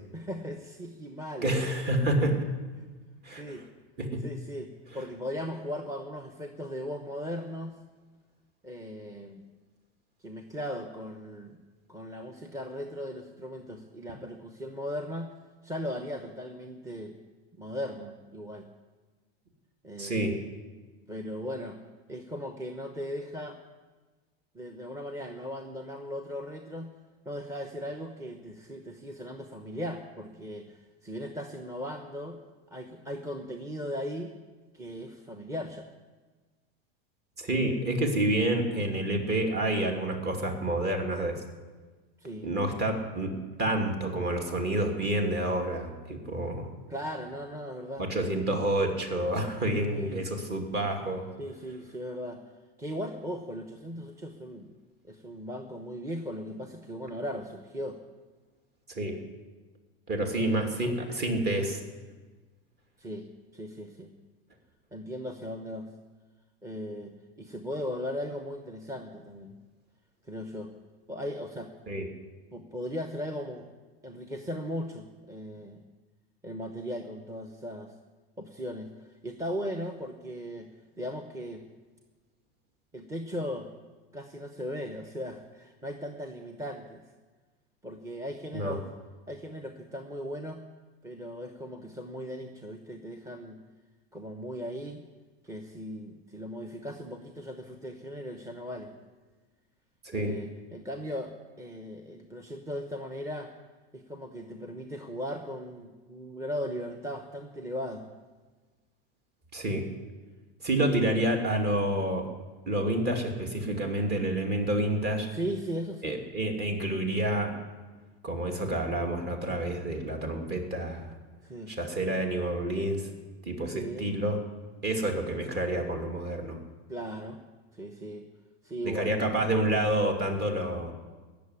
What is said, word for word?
Sí, mal. Sí, sí, sí. Porque podríamos jugar con algunos efectos de voz modernos eh, que mezclado con, con la música retro de los instrumentos y la percusión moderna ya lo haría totalmente moderno, igual. Eh, Sí, pero bueno, es como que no te deja, de, de alguna manera, no abandonar lo otro retro, no deja de ser algo que te, si- te sigue sonando familiar, porque si bien estás innovando, hay, hay contenido de ahí que es familiar ya. sí, es que si bien en el E P hay algunas cosas modernas, no Sí, está tanto como los sonidos bien de ahora, tipo claro, no, no, es verdad. ochocientos ocho, bien Sí, esos subbajos. sí, sí, sí, es verdad. Que igual, ojo, el ochocientos ocho es un, es un banco muy viejo, lo que pasa es que, bueno, ahora resurgió. Sí, pero sí, más Eh, sin, sintes. sí, sí, sí, sí. Entiendo hacia dónde vas. Eh, y se puede volver algo muy interesante también, creo yo. O, hay, o sea, Sí, po- podría ser algo como enriquecer mucho eh, el material con todas esas opciones. Y está bueno porque, digamos que el techo casi no se ve, o sea, no hay tantas limitantes. Porque hay géneros, no. hay géneros que están muy buenos, pero es como que son muy de nicho, ¿viste? Y te dejan como muy ahí, que si, si lo modificás un poquito ya te fuiste del género y ya no vale. Eh, Sí, en cambio, eh, el proyecto de esta manera es como que te permite jugar con un grado de libertad bastante elevado. sí. Sí lo tiraría a lo, lo vintage específicamente, el elemento vintage, Sí, sí, eso eh, sí. e, e incluiría, como eso que hablábamos la otra vez de la trompeta Sí, yacera de New Orleans, tipo ese sí, estilo. Eso es lo que mezclaría con lo moderno. claro, sí, sí, sí, Dejaría capaz de bueno. un lado tanto lo,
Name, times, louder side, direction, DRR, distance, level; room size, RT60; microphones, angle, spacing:
voice 1, 0.1-1.5 3.3-3.7 4.2-7.8 8.6-9.5 10.2-11.6 11.9-15.3 15.6-17.1 17.6-18.7 19.8-20.4 21.1-21.8 22.1-23.6 24.5-26.9 27.2-32.4 32.7-34.3 34.7-35.9 42.2-42.6 46.9-48.1 49.9-50.2 51.4-52.4 52.8-54.7 55.0-58.0 60.3-61.3 63.0-63.3 63.5-64.1 64.9-65.9 66.6-69.6 70.3-70.7 71.1-71.7 72.5-73.7 74.0-75.8 76.4-77.9 78.4-80.7 81.0-81.6 82.9-83.7 84.1-87.0 87.8-88.8 89.3-90.6 91.0-93.6 94.1-95.0 95.4-98.9 100.1-103.5 103.9-108.1 110.7-111.1 115.3-116.2 121.4-121.8 123.7-124.1 126.9-127.4 127.7-128.3 128.6-129.4, equal, 10° right, 4 dB, 0.9 m, -38 dB
voice 2, 1.4-2.4 3.2-3.5 4.0-4.2 20.0-20.4 37.4-41.4 42.4-43.3 43.6-46.7 48.0-51.3 58.9-59.2 60.1-61.8 71.9-72.1 88.5-88.8 100.0-100.4 109.5-109.9 110.6-112.3 112.7-115.3 116.0-117.5 118.2-121.1 121.7-123.1 123.5-124.4 124.8-126.6 128.8-130.9, right 1 dB, 35° right, 3 dB, 2.7 m, -28 dB
17.5 x 7.0 x 9.8 m, 1.3 s
supercardioid pair, 135°, 31 cm